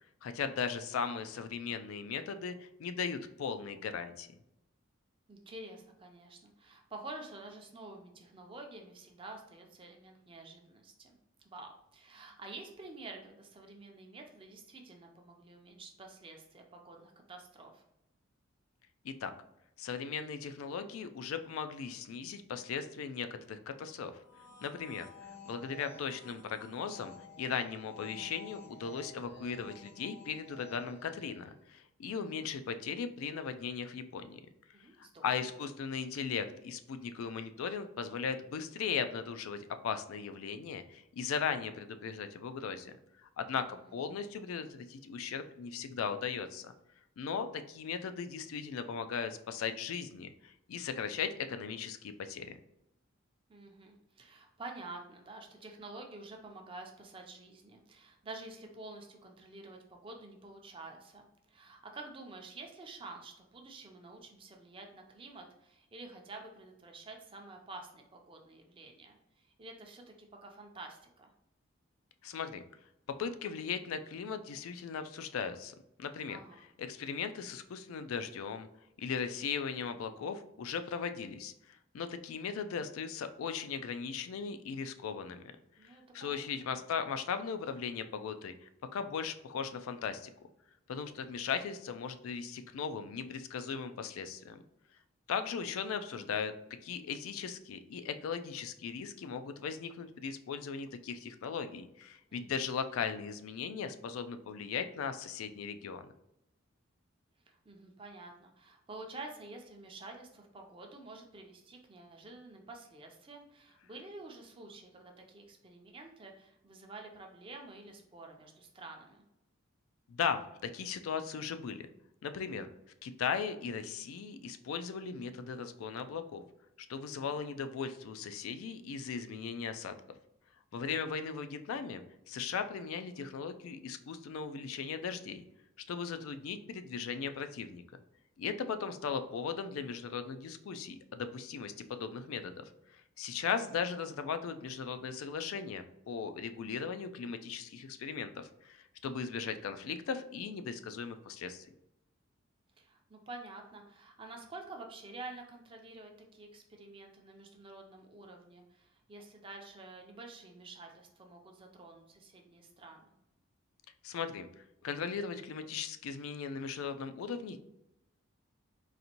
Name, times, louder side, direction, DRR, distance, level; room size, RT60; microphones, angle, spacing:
voice 1, 0.2-4.3 19.0-19.3 19.8-24.2 24.6-25.1 25.4-34.4 35.0-46.7 47.2-52.6 72.2-72.6 73.1-76.4 76.8-78.7 79.0-85.4 85.8-90.3 90.9-94.6 95.3-96.5 96.8-106.1 120.1-121.8 122.2-122.7 123.0-126.4 126.8-129.9 130.7-135.4 135.9-137.8 138.4-151.7 164.0-164.5 164.8-167.6, left 6 dB, 90° left, 10 dB, 0.3 m, -38 dB
voice 2, 5.3-11.2 11.4-17.8 34.7-35.2 43.5-43.9 53.5-71.3 76.3-76.7 85.8-86.7 102.3-102.5 107.5-119.2 127.1-127.4 143.4-143.6 152.8-163.1, right 2 dB, 25° right, 2 dB, 0.5 m, -49 dB
sound 1, 24.1-31.5, left 3 dB, 50° left, 0.6 m, -53 dB
4.0 x 2.5 x 2.9 m, 0.83 s
head